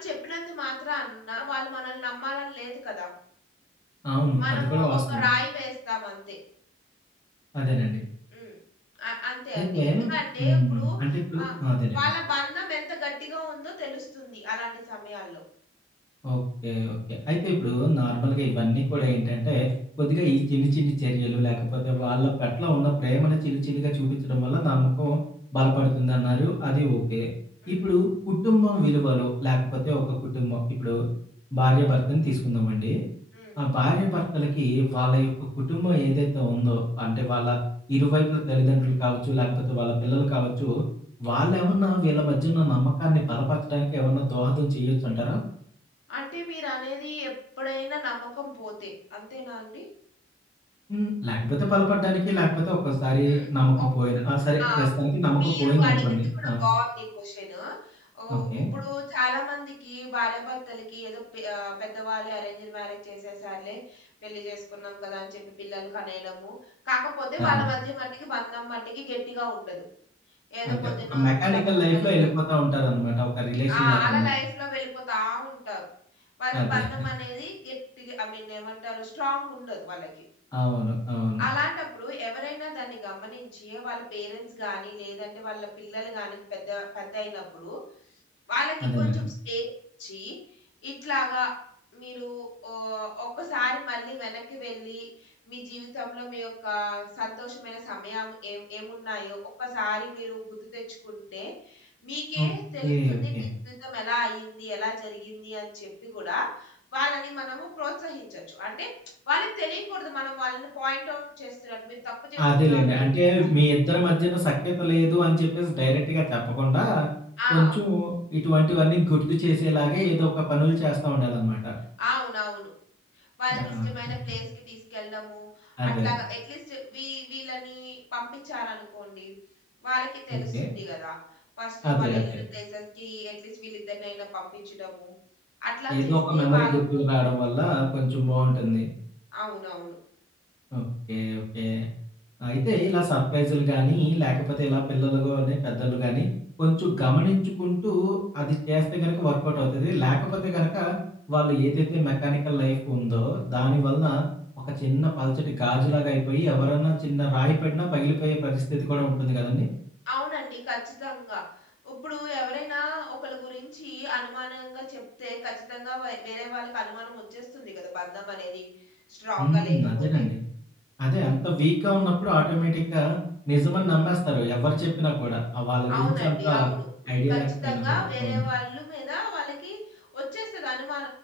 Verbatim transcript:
చెప్పినంత మాత్రాన వాళ్ళు మనల్ని నమ్మాలని లేదు కదా! అవును. అది మనము కూడా ఒక వాస్తవమే. రాయి వేస్తాం అంతే. అదేనండి. హ్మ్. అ అంతే అండి. అయితే ఎందుకంటే హ్మ్. ఇప్పుడు అంటే ఇప్పుడు ఆహ్, అదేనండి. వాళ్ళ బంధం ఎంత గట్టిగా ఉందో తెలుస్తుంది అలాంటి సమయాల్లో. ఓకే. ఓకే. అయితే ఇప్పుడు నార్మల్‌గా ఇవన్నీ కూడా ఏంటంటే, కొద్దిగా ఈ చిన్ని చిన్ని చర్యలు లేకపోతే వాళ్ళ పట్ల ఉన్న ప్రేమను చిన్ని చిన్నిగా చూపించడం వల్ల నమ్మకం బలపడుతుందన్నారు. అది ఓకే. హ్మ్. ఇప్పుడు కుటుంబం విలువలు లేకపోతే ఒక కుటుంబం ఇప్పుడు భార్యాభర్తని తీసుకుందామండి. హ్మ్. ఆ భార్యాభర్తలకి వాళ్ళ యొక్క కుటుంబం ఏదైతే ఉందో అంటే వాళ్ళ ఇరువైపుల తల్లిదండ్రులు కావచ్చు, లేకపోతే వాళ్ళ పిల్లలు కావచ్చు, వాళ్ళేమన్నా వీళ్ళ మధ్య ఉన్న నమ్మకాన్ని బలపరచడానికి ఏమన్నా దోహదం చేయొచ్చంటారా? అంటే మీరనేది ఎప్పుడైనా నమ్మకం పోతే అంతేనా అండి? హ్మ్. లేకపోతే బలపడ్డానికి, లేకపోతే ఒక్కోసారి హ్మ్. నమ్మకం ఓకే. పోయిన ఆ! సరే ఆ! ప్రస్తుతానికి నమ్మకం మీరు పోయిందనుకోండి. అడిగింది కూడా ఆ! బావుంది క్వెషను. ఓహ్! ఓకే. ఇప్పుడు చాలా మందికి భార్యాభర్తలకి ఏదో పె ఆహ్, పెద్దవాళ్ళే అరేంజ్డ్ మ్యారేజ్ చేసేసారులే, పెళ్లి చేసుకున్నాం కదా! అని చెప్పి పిల్లలు కనేయడము. కాకపోతే వాళ్ళ అదే. మధ్య మట్టికి బంధం మట్టికి గట్టిగా ఉండదు. ఏదో అంటే ఒక పొద్దున్న వచ్చి మెకానికల్ లైఫ్‌లో కలుసుకొని ఎళ్ళిపోతా ఉంటారనమాట. ఒక ఆ! రిలేషన్ అలా లేకుండా. లైఫ్‌లో వెళ్ళిపోతా ఉంటారు. వాళ్ళ అదే. బంధం అనేది గట్టిగా ఐ మీన్ ఏమంటారు స్ట్రాంగ్ ఉండదు వాళ్ళకి. అవును. అవును. అలాంటప్పుడు ఎవరైనా దాన్ని గమనించి వాళ్ళ పేరెంట్స్ గాని, లేదంటే వాళ్ళ పిల్లలు గాని పెద్ద పెద్దయినప్పుడు వాళ్ళకి కొంచెం అదేనండి. స్పేస్ ఇచ్చి, ఇట్లాగా మీరు ఆహ్, ఒక్కసారి మళ్ళీ వెనక్కి వెళ్లి, మీ జీవితంలో మీ యొక్క సంతోషమైన సమయం ఏం ఏమున్నాయో ఒక్కసారి మీరు గుర్తు తెచ్చుకుంటే, మీకే ఓకే. తెలుస్తుంది ఓకే. మీ జీవితం ఎలా అయింది, ఎలా జరిగింది అని చెప్పి గూడా వాళ్ళని మనము ప్రోత్సహించొచ్చు. అంటే వాళ్ళకి తెలియకూడదు మనం వాళ్ళని పాయింట్ ఔట్ చేస్తున్నట్టు. మీరు తప్పు చేస్తున్నారు. అదేలెండి. అంటే మీ ఇద్దరి మధ్యన సఖ్యత లేదు అని చెప్పేసి డైరెక్ట్‌గా చెప్పకుండా, ఆ! కొంచెం ఇటువంటివన్నీ గుర్తు చేసేలాగా ఏదో ఒక పనులు చేస్తా ఉండాలనమాట. అవునవును. ఆహా! వాళ్ళకిష్టమైన ప్లేస్‌కి తీసుకెళ్ళడము. అదే. అట్లాగా అట్‌లీస్ట్ వీ వీళ్ళని పంపించారనుకోండి, వాళ్ళకి ఓకే. తెలుస్తుంది గదా! ఫస్ట్‌లో అదే. అదే. వాళ్ళెళ్ళిన ప్లేసెస్‌కి అట్‌లీస్ట్ వీళ్ళిద్దరినైనా పంపించడము. అట్లా ఏదో ఒక చేస్తే మెమరీ వాళ్ళకు గుర్తుకు రావడం వల్ల కొంచెం బావుంటుంది. అవునవును. ఓకే. ఓకే. అయితే ఇలా సర్ప్రైజులు గానీ, లేకపోతే ఇలా పిల్లలు గాని, పెద్దలు గాని కొంచెం గమనించుకుంటూ అది చేస్తే గనక వర్కౌట్ అవుతది. లేకపోతే గనక వాళ్ళు ఏదైతే మెకానికల్ లైఫ్ ఉందో దాని వలన ఒక చిన్న పల్చటి గాజులాగా అయిపోయి ఎవరన్నా చిన్న రాయి పడినా పగిలిపోయే పరిస్థితి కూడా ఉంటుంది గదండీ! అవునండి. ఖచ్చితంగా. ఇప్పుడు ఎవరైనా ఒకళ్ళ గురించి అనుమానంగా చెప్తే ఖచ్చితంగా వై వేరే వాళ్ళకి అనుమానం వచ్చేస్తుంది గదా! బంధం అనేది స్ట్రాంగ్‌గా హ్మ్. లేకపోతే. అదేనండి. అదే అంత వీక్‌గా ఉన్నప్పుడు ఆటోమేటిక్‌గా నిజమని నమ్మేస్తారు. ఎవరు చెప్పినా కూడా. ఆహ్, వాళ్ళ గురించి అంత అవునండి. అవును. ఐడియా ఖచ్చితంగా లేకపోయినా కూడా. వేరే అవును. వాళ్ళు మీద వాళ్ళకి వచ్చేస్తది అనుమానం.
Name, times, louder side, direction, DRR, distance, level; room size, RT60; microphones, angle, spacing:
voice 1, 0.0-3.1 4.4-6.4 8.3-8.5 9.0-11.6 11.9-15.4 27.6-27.8 33.3-33.6 37.3-37.4 46.1-49.8 53.3-53.5 53.8-53.9 54.6-54.9 55.4-66.6 66.9-69.8 70.5-72.1 73.7-75.8 76.4-80.1 81.4-87.8 88.5-89.7 90.0-90.4 90.8-91.5 91.9-103.3 103.6-108.9 109.3-113.0 113.4-113.5 117.4-117.8 122.0-122.7 123.4-129.3 129.8-131.2 131.6-135.1 135.6-136.8 139.3-140.0 160.1-161.4 161.8-168.7 169.1-170.3 173.8-174.0 175.9-176.9 177.3-181.1, left 3 dB, 80° left, -2 dB, 0.7 m, -33 dB
voice 2, 4.0-5.2 7.5-8.0 9.5-10.1 10.4-12.0 16.2-17.0 17.3-19.7 20.0-25.2 25.5-27.3 27.7-31.1 31.5-33.0 33.6-37.6 37.9-40.8 41.2-45.4 50.9-56.6 58.3-58.7 67.4-67.6 70.7-74.3 76.5-76.8 80.5-81.4 88.8-89.3 102.4-102.5 102.8-103.5 112.4-117.1 117.5-121.7 123.5-123.9 125.8-126.1 130.3-130.7 131.8-132.4 135.9-138.9 140.7-141.9 142.4-146.3 146.6-150.9 151.3-154.3 154.7-159.7 169.4-170.4 171.0-173.2 173.5-176.7 177.1-178.4, equal, 20° left, -5 dB, 0.6 m, -24 dB
2.7 x 2.2 x 2.3 m, 0.63 s
head